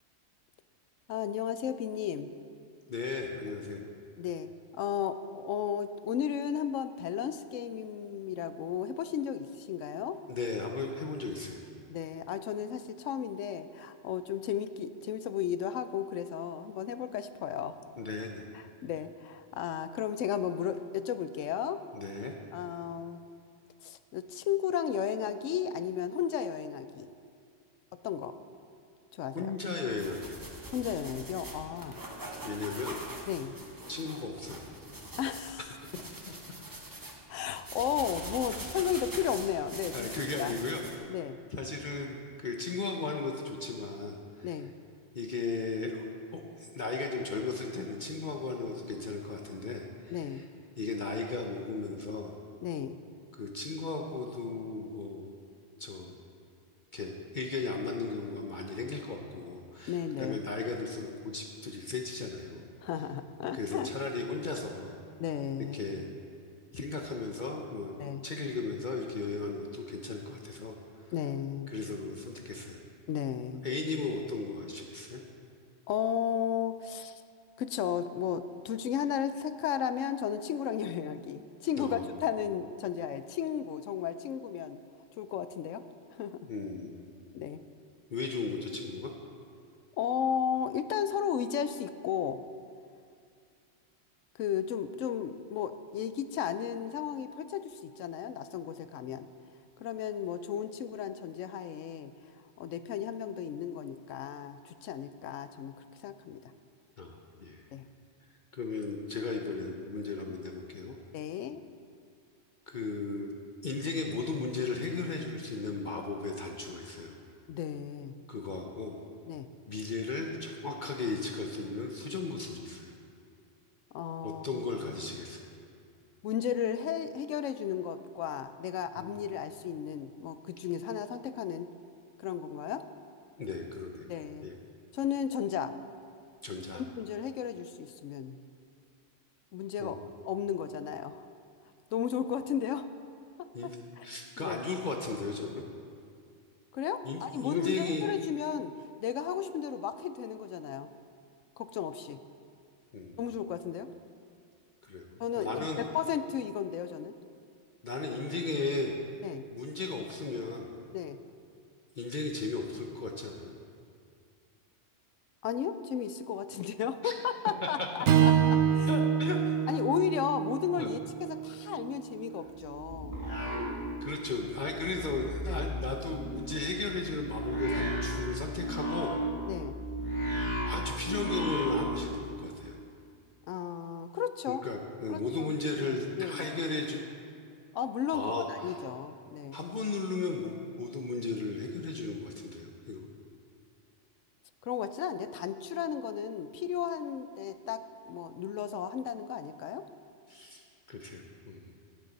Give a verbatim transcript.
아, 안녕하세요, 비님. 네, 안녕하세요. 네. 어, 어, 오늘은 한번 밸런스 게임이라고 해보신 적 있으신가요? 네, 한번 해본 적 있어요. 네. 아, 저는 사실 처음인데, 어, 좀 재밌기, 재밌어 보이기도 하고, 그래서 한번 해볼까 싶어요. 네, 네. 아, 그럼 제가 한번 물어, 여쭤볼게요. 네. 어, 친구랑 여행하기 아니면 혼자 여행하기? 어떤 거 좋아하세요? 혼자 여행하기요. 혼자 여행하기요? 아, 왜냐면 네. 친구가 없어요. 어, 뭐 설명이 더 필요 없네요. 네, 아니, 그게 좋습니다. 아니고요. 네, 사실은 그 친구하고 하는 것도 좋지만 네, 이게 어, 나이가 좀 젊었을 때는 친구하고 하는 것도 괜찮을 것 같은데 네, 이게 나이가 먹으면서 네, 그 친구하고도 뭐 저 이렇게 의견이 안 맞는 경우가 많이 생길 것 같고 네, 그다음에 네, 나이가 들수록 고집들이 세지잖아요. 그래서 차라리 혼자서 네, 이렇게 생각하면서 뭐 네, 책 읽으면서 이렇게 여행하는 것도 괜찮을 것 같아서 네, 그래서 선택했어요. 네. A님은 어떤 거 하시겠어요? 어, 그쵸. 뭐, 둘 중에 하나를 택하라면 저는 친구랑 여행하기. 친구가 어, 좋다는 전제하에 친구, 정말 친구면 좋을 것 같은데요? 음, 네. 왜 좋은 거죠, 친구가? 어, 일단 서로 의지할 수 있고, 그 좀, 좀, 뭐, 예기치 않은 상황이 펼쳐질 수 있잖아요. 낯선 곳에 가면. 그러면 뭐 좋은 친구란 전제하에 어, 내 편이 한 명 더 있는 거니까 좋지 않을까. 저는 그렇게 생각합니다. 아, 예. 네. 그러면 제가 이번에 문제를 한번 내볼게요. 네. 그 인생의 모든 문제를 해결해 줄 수 있는 마법의 단추가 있어요. 네. 그거하고 네. 미래를 정확하게 예측할 수 있는 수정 구슬이 있어요. 어떤 걸 어, 가지시겠어요? 문제를 해, 해결해 주는 것과 내가 앞일을 알 수 있는 뭐 그 중에서 하나 선택하는 그런 건가요? 네, 그러네요. 네. 예. 저는 전자. 전자. 문제를 해결해 줄 수 있으면 문제가 어, 없는 거잖아요. 너무 좋을 것 같은데요? 그거 안 네. 좋을 것 같은데요, 저는. 그래요? 인, 아니, 모든 문제 인생이, 해결해 주면 내가 하고 싶은 대로 막 해도 되는 거잖아요. 걱정 없이. 너무 좋을 것 같은데요? 그래요. 저는 백 나는, 퍼센트 이건데요, 저는. 나는 인생에 네. 문제가 없으면 네. 인생이 재미없을 것 같지 않아요? 아니요? 재미있을 것 같은데요? 아니, 오히려 모든 걸 예측해서 다 알면 재미가 없죠. 그렇죠. 아니, 그래서 나, 네. 나도 문제 해결해주는 마법의 단추를 선택하고 네. 아주 필요한 경우는 한 번씩 볼것 같아요. 아, 그렇죠. 그러니까 그 모든 그렇죠. 문제를 다 네. 해결해주, 아, 물론 그건 아, 아니죠. 네. 한 번 누르면 모- 모든 문제를 해결해주는 것 같은데요. 이거. 그런 것 같지는 않은데, 단추라는 거는 필요한 때 딱 뭐 눌러서 한다는 거 아닐까요? 그렇죠. 음.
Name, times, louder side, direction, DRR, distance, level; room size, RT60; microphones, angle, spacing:
voice 1, 1.1-2.3 4.2-4.5 4.8-10.2 11.9-17.8 18.5-21.8 22.5-23.2 23.8-27.1 27.9-28.3 29.1-29.5 30.7-32.0 33.3-33.6 35.2-35.6 37.3-40.1 40.4-40.5 41.1-41.4 44.4-44.7 50.1-50.4 52.6-53.0 59.9-60.4 62.8-64.0 65.2-65.8 68.0-68.2 71.1-71.7 73.1-73.7 75.9-77.2 77.6-84.8 85.2-85.8 86.1-86.5 87.3-87.6 90.0-92.4 94.4-99.3 99.8-102.1 102.6-105.8 106.0-106.5 107.7-107.9 111.1-111.6 117.5-118.1 119.3-119.5 123.9-124.7 126.2-131.7 132.2-132.9 134.1-134.5 134.9-135.8 136.7-138.4 139.5-140.0 140.3-141.2 141.9-142.9 143.4-144.1 144.4-144.6 146.7-148.7 149.0-150.9 151.6-152.2 153.2-153.9 155.2-157.2 159.2-159.5 160.9-161.2 165.4-168.9 169.7-173.1 175.5-175.7 179.5-179.8 183.5-184.6 185.1-185.5 185.8-186.6 187.7-189.6 194.6-199.9, left 9 dB, 85° left, 12 dB, 0.9 m, -34 dB
voice 2, 2.9-3.8 10.3-11.6 18.0-18.4 21.9-22.3 29.3-30.4 32.4-33.0 33.9-34.6 36.3-36.4 38.6-38.7 39.9-40.8 41.5-44.5 45.1-46.0 46.3-50.4 50.8-52.4 53.4-55.3 55.8-56.1 56.9-62.7 63.5-65.0 65.7-66.1 66.7-70.8 71.7-72.8 73.6-75.2 81.8-82.1 86.5-87.1 88.1-89.1 107.0-107.6 108.5-111.0 112.7-113.3 113.6-117.2 118.3-119.0 119.7-123.0 124.2-125.4 129.0-129.2 133.4-134.1 134.4-134.6 136.4-136.8 139.8-140.0 143.5-143.8 144.0-145.6 147.0-148.1 152.9-153.2 154.8-155.8 157.8-159.0 159.5-160.8 162.0-163.5 167.0-167.1 168.9-169.5 170.8-170.9 174.0-179.2 180.7-182.8 184.5-187.0 188.1-188.8 189.5-193.1 200.3-200.6 200.9-201.8, left 4 dB, 45° left, 2 dB, 0.8 m, -36 dB
sound 1, 29.9-41.0, right 1 dB, 15° right, 1.0 m, -43 dB
Strum, 168.1-172.4, right 8 dB, 70° right, 0.9 m, -27 dB
sound 2, 172.5-174.3 174.6-182.1, right 1 dB, 25° left, 2.1 m, -34 dB
16.5 x 8.3 x 4.0 m, 2.3 s
omnidirectional pair, 1.3 m